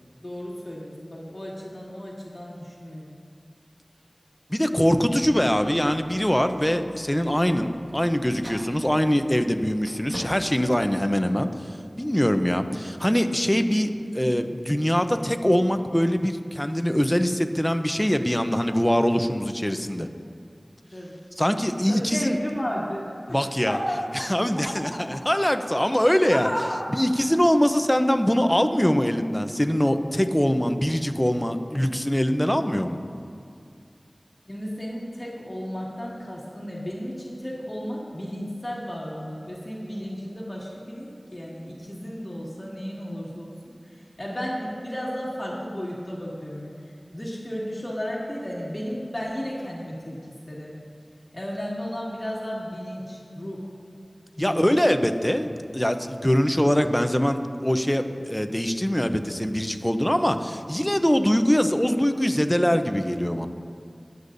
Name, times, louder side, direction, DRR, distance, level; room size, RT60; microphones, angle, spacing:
voice 1, 0.2-3.2 20.9-21.2 21.9-23.2 23.7-24.0 24.5-24.8 26.3-26.8 34.5-43.8 44.2-46.7 47.1-50.2 50.5-50.8 51.3-53.7 54.4-54.6, equal, 35° left, -5 dB, 2.1 m, -33 dB
voice 2, 4.5-20.1 21.4-22.4 23.3-23.8 24.1-26.5 26.9-33.0 54.4-63.5, equal, 15° left, 7 dB, 0.6 m, -23 dB
sound 1, 5.0-11.5, equal, 75° right, 1.6 m, -45 dB
21.5 x 8.3 x 2.6 m, 2.4 s
wide cardioid pair, 50°, 0 cm